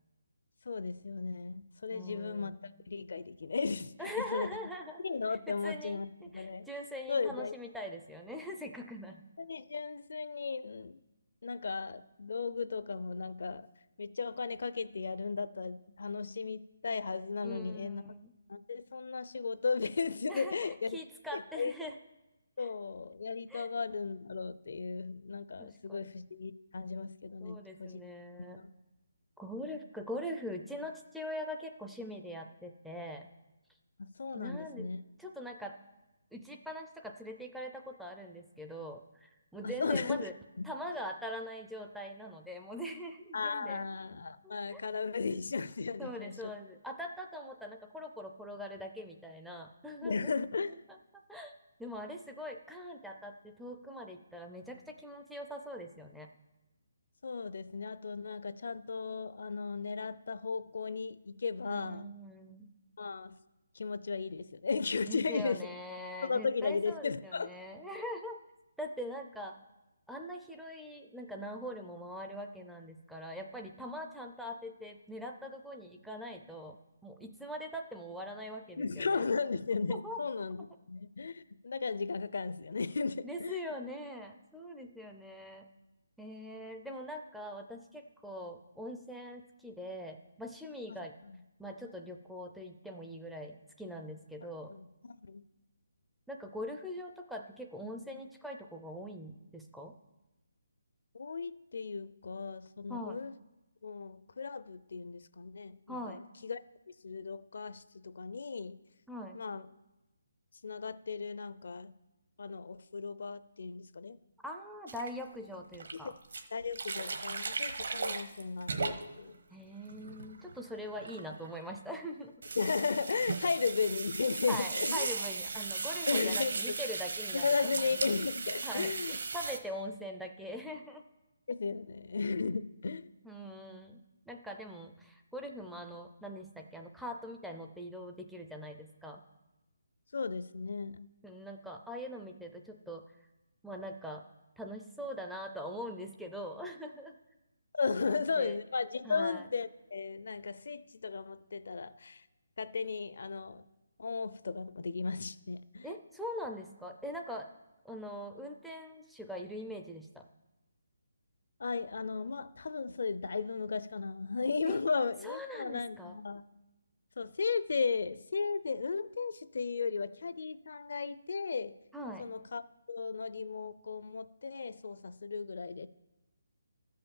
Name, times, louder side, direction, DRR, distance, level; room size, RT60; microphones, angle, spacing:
voice 1, 0.7-2.6 2.9-4.5 5.0-6.7 7.1-7.5 9.4-11.0 11.4-13.7 14.0-18.0 18.5-21.0 21.3-21.7 22.6-28.0 28.6-28.7 34.2-35.0 39.6-40.3 43.3-46.3 50.0-50.8 57.2-62.1 63.0-63.3 63.7-65.6 66.2-67.5 78.8-83.7 90.9-91.0 91.2-91.4 94.7-95.4 101.1-103.3 103.8-106.6 107.0-108.8 109.3-109.7 110.6-111.9 112.4-114.2 116.5-119.4 122.6-125.1 126.1-126.6 127.4-129.2 131.5-133.1 140.1-141.1 147.7-152.2 152.6-153.6 154.0-155.9 161.6-166.5 167.2-171.8 172.2-175.9, left 4 dB, 55° left, 14 dB, 0.5 m, -35 dB
voice 2, 1.9-2.6 4.0-5.0 5.5-6.0 6.3-9.2 17.4-18.3 20.3-21.9 22.6-22.7 23.5-23.7 25.6-26.1 27.4-28.6 29.4-33.3 34.3-34.9 35.2-35.8 36.3-40.3 40.6-43.8 44.4-44.8 46.0-50.4 50.7-51.0 51.3-51.5 51.8-56.3 61.7-62.7 65.1-68.4 68.8-69.6 70.1-76.8 77.0-79.2 79.9-80.2 83.2-85.6 86.2-91.1 91.6-94.7 96.3-99.9 102.9-103.2 105.9-106.2 109.1-109.4 114.4-116.2 119.5-122.3 123.4-123.5 124.5-128.1 128.6-131.0 133.2-134.0 134.3-139.2 141.2-143.0 143.6-144.2 144.6-147.1 148.0-148.6 149.0-149.5 155.8-157.5 157.8-160.2 164.6-164.8 165.2-166.2 171.9-172.3, equal, ahead, 2 dB, 0.4 m, -43 dB
sound 1, 114.9-115.1 115.7-116.0 116.3-119.3 119.7-121.6 122.4-129.6, right 4 dB, 65° right, 1.1 m, -37 dB
13.0 x 5.6 x 7.0 m, 1.0 s
hypercardioid pair, 175°, 0 cm